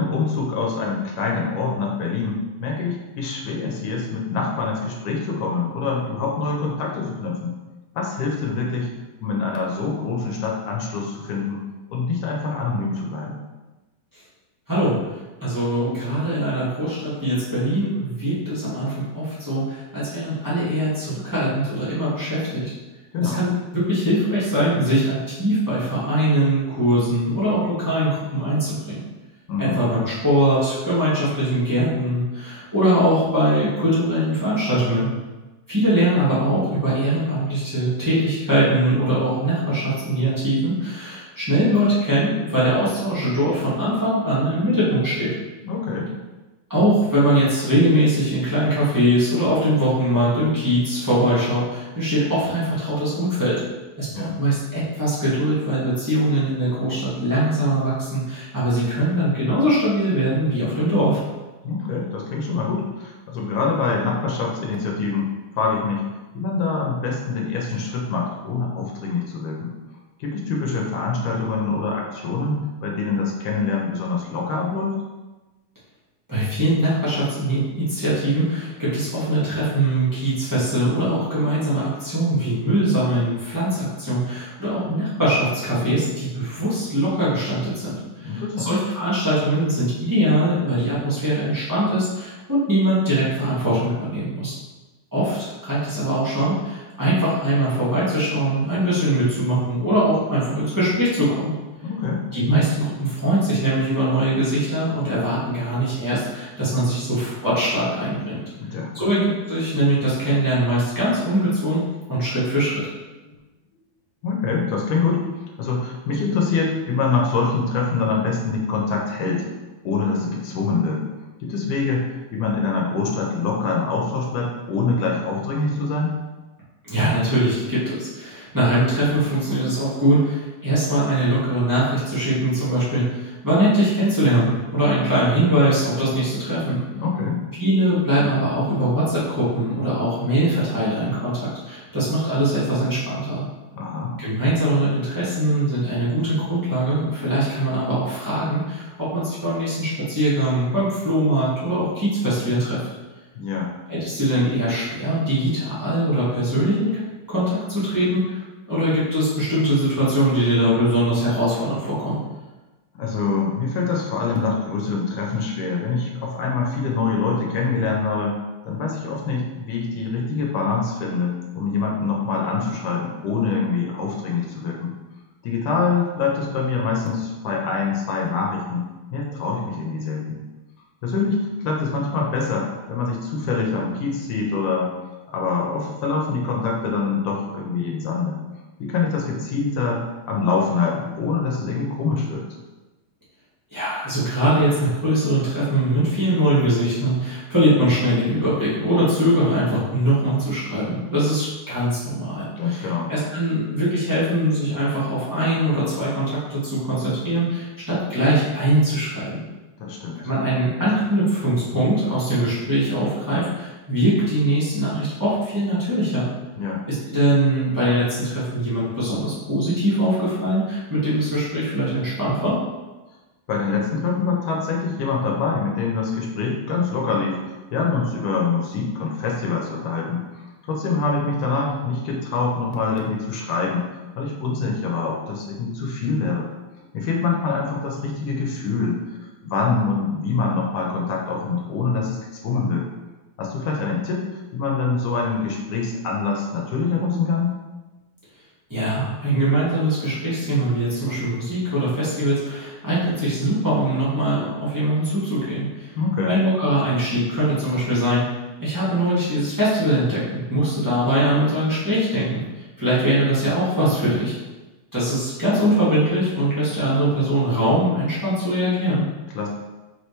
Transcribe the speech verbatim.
Beim Umzug aus einem kleinen Ort nach Berlin merke ich, wie schwer es hier ist, mit Nachbarn ins Gespräch zu kommen oder überhaupt neue Kontakte zu knüpfen. Was hilft denn wirklich, um in einer so großen Stadt Anschluss zu finden und nicht einfach anonym zu bleiben? Hallo. Also gerade in einer Großstadt wie jetzt Berlin wirkt es am Anfang oft so, als wären alle eher zurückhaltend oder immer beschäftigt. Es Genau. kann wirklich hilfreich sein, sich aktiv bei Vereinen, Kursen oder auch lokalen Gruppen einzubringen. Mhm. Etwa beim Sport, gemeinschaftlichen Gärten oder auch bei kulturellen Veranstaltungen. Viele lernen aber auch über ehrenamtliche Tätigkeiten oder auch Nachbarschaftsinitiativen schnell Leute kennen, weil der Austausch dort von Anfang an im Mittelpunkt steht. Okay. Auch wenn man jetzt regelmäßig in kleinen Cafés oder auf dem Wochenmarkt im Kiez vorbeischaut, entsteht oft ein vertrautes Umfeld. Es Ja. braucht meist etwas Geduld, weil Beziehungen in der Großstadt langsamer wachsen, aber sie können dann genauso stabil werden wie auf dem Dorf. Okay, das klingt schon mal gut. Also gerade bei Nachbarschaftsinitiativen frage ich mich, wie man da am besten den ersten Schritt macht, ohne aufdringlich zu wirken. Gibt es typische Veranstaltungen oder Aktionen, bei denen das Kennenlernen besonders locker abläuft? Bei vielen Nachbarschaftsinitiativen gibt es offene Treffen, Kiezfeste oder auch gemeinsame Aktionen wie Müllsammeln, Pflanzaktionen oder auch Nachbarschaftscafés, die bewusst locker gestaltet sind. Interessant. Solche Veranstaltungen sind ideal, weil die Atmosphäre entspannt ist und niemand direkt Verantwortung übernehmen muss. Oft reicht es aber auch schon, einfach einmal vorbeizuschauen, ein bisschen mitzumachen oder auch einfach ins Gespräch zu kommen. Okay. Die meisten Gruppen freuen sich nämlich über neue Gesichter und erwarten gar nicht erst, dass man sich sofort stark einbringt. Ja. So ergibt sich nämlich das Kennenlernen meist ganz ungezwungen und Schritt für Schritt. Okay, das klingt gut. Also mich interessiert, wie man nach solchen Treffen dann am besten den Kontakt hält, ohne dass es gezwungen wird. Gibt es Wege, wie man in einer Großstadt locker im Austausch bleibt, ohne gleich aufdringlich zu sein? Ja, natürlich, die gibt es. Nach einem Treffen funktioniert es auch gut, erstmal eine lockere Nachricht zu schicken, zum Beispiel, war nett dich kennenzulernen oder einen kleinen Hinweis auf das nächste Treffen. Okay. Viele bleiben aber auch über WhatsApp-Gruppen oder auch Mail-Verteiler in Kontakt. Das macht alles etwas entspannter. Aha. Gemeinsame Interessen sind eine gute Grundlage. Vielleicht kann man aber auch fragen, ob man sich beim nächsten Spaziergang, beim Flohmarkt oder auch Kiezfest wieder trifft. Ja. Hättest du denn eher schwer, digital oder persönlich in Kontakt zu treten? Oder gibt es bestimmte Situationen, die dir da besonders herausfordernd vorkommen? Also mir fällt das vor allem nach größeren Treffen schwer. Wenn ich auf einmal viele neue Leute kennengelernt habe, dann weiß ich oft nicht, wie ich die richtige Balance finde, um jemanden nochmal anzuschreiben, ohne irgendwie aufdringlich zu wirken. Digital bleibt es bei mir meistens bei ein, zwei Nachrichten. Mehr traue ich mich irgendwie selten. Persönlich klappt es manchmal besser, wenn man sich zufällig am Kiez sieht oder aber oft verlaufen die Kontakte dann doch irgendwie ins Sande. Wie kann ich das gezielter am Laufen halten, ohne dass es irgendwie komisch wird? Ja, also gerade jetzt nach größeren Treffen mit vielen neuen Gesichtern verliert man schnell den Überblick oder zögert einfach nochmal zu schreiben. Das ist ganz normal. Ganz genau. Es kann wirklich helfen, sich einfach auf ein oder zwei Kontakte zu konzentrieren, statt gleich einzuschreiben. Das Wenn stimmt. man einen Anknüpfungspunkt aus dem Gespräch aufgreift, wirkt die nächste Nachricht oft viel natürlicher. Ja. Ist denn bei den letzten Treffen jemand besonders positiv aufgefallen, mit dem das Gespräch vielleicht entspannt war? Bei den letzten Treffen war tatsächlich jemand dabei, mit dem das Gespräch ganz locker lief. Wir haben uns über Musik und Festivals unterhalten. Trotzdem habe ich mich danach nicht getraut, nochmal irgendwie zu schreiben, weil ich unsicher war, ob das irgendwie zu viel wäre. Mir fehlt manchmal einfach das richtige Gefühl, wann und wie man nochmal Kontakt aufnimmt, ohne dass es gezwungen wird. Hast du vielleicht einen Tipp, wie man dann so einen Gesprächsanlass natürlicher nutzen kann? Ja, ein gemeinsames Gesprächsthema wie jetzt zum Beispiel Musik oder Festivals eignet sich super, um nochmal auf jemanden zuzugehen. Okay. Ein lockerer Einstieg könnte zum Beispiel sein, ich habe neulich dieses Festival entdeckt und musste dabei an unser Gespräch denken. Vielleicht wäre das ja auch was für dich. Das ist ganz unverbindlich und lässt der anderen Person Raum, entspannt zu reagieren. Klasse.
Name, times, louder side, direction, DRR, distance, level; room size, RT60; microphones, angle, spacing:
voice 1, 0.0-7.5 7.9-8.9 9.2-11.7 11.9-13.4 23.1-23.4 29.5-29.8 45.6-46.2 54.1-54.3 61.6-66.1 66.3-69.7 70.2-75.0 88.2-88.7 101.8-102.2 108.6-109.1 114.2-115.3 115.6-119.4 119.8-121.0 121.4-126.2 136.9-137.4 143.7-144.2 153.4-153.7 163.0-168.4 168.7-174.9 175.4-180.4 181.0-184.9 185.3-188.4 188.8-192.5 202.6-203.1 209.8-210.3 216.6-216.8 223.5-230.2 230.7-233.9 234.2-236.5 236.9-239.0 239.4-242.2 242.4-242.9 243.4-244.3 244.5-247.6 256.0-256.4 269.4-269.5, left 4 dB, 70° left, 0 dB, 2.3 m, -24 dB
voice 2, 15.4-22.7 23.2-29.0 29.6-35.1 35.7-45.3 46.7-53.6 54.0-61.2 76.3-94.5 95.1-101.5 102.3-108.4 108.9-111.8 112.1-112.8 126.8-136.8 137.6-143.4 144.2-152.8 153.9-158.4 158.7-162.2 193.7-209.4 210.2-216.3 216.9-222.6 248.7-255.9 256.3-258.2 258.6-264.4 264.9-269.0, right 1 dB, 15° right, -11 dB, 0.7 m, -21 dB
6.0 x 5.0 x 3.3 m, 1.1 s
omnidirectional pair, 4.2 m